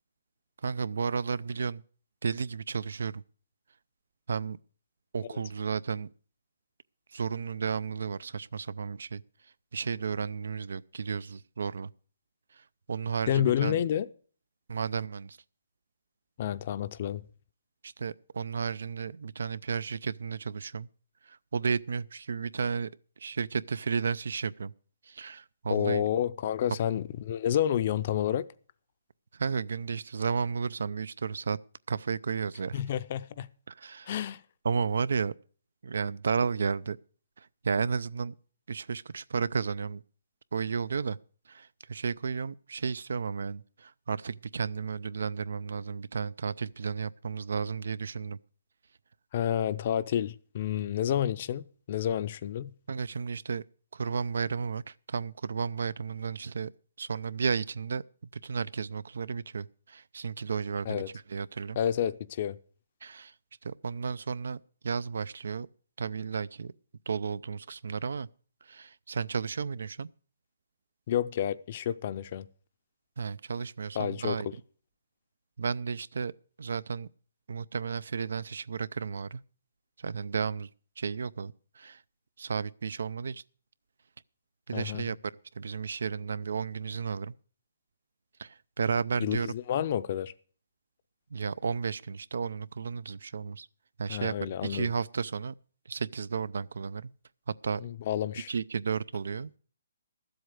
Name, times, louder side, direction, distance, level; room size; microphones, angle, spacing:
voice 1, 0.6-1.8 2.2-3.2 4.3-4.6 5.1-6.1 7.1-11.9 12.5-13.8 14.7-15.4 17.8-20.9 21.2-22.9 23.2-24.7 25.0-26.0 29.3-31.6 31.9-32.8 33.7-34.2 34.6-35.3 35.8-37.0 37.4-38.3 38.7-40.0 40.5-41.2 41.5-48.4 52.9-53.6 53.9-56.7 57.0-58.0 58.3-61.0 61.3-61.8 63.0-63.3 63.6-65.7 66.0-66.7 67.1-68.3 68.6-70.1 73.2-74.5 75.6-77.1 77.5-79.4 80.0-80.7 81.0-82.0 82.4-83.4 84.7-85.2 85.5-87.3 88.4-89.5 91.3-93.7 94.0-94.3 94.6-95.5 95.9-97.1 97.5-97.9 98.5-99.5, right 5 dB, 70° right, 0.5 m, -33 dB
voice 2, 13.3-14.1 16.4-17.2 25.7-28.5 32.7-33.5 34.1-34.4 49.3-52.7 60.9-61.1 61.8-62.6 71.1-72.5 74.0-74.4 84.7-85.0 89.2-90.3 94.1-94.9 97.8-98.5, left 10 dB, 35° left, 0.5 m, -29 dB
13.0 x 7.9 x 6.5 m
hypercardioid pair, 170°, 0 cm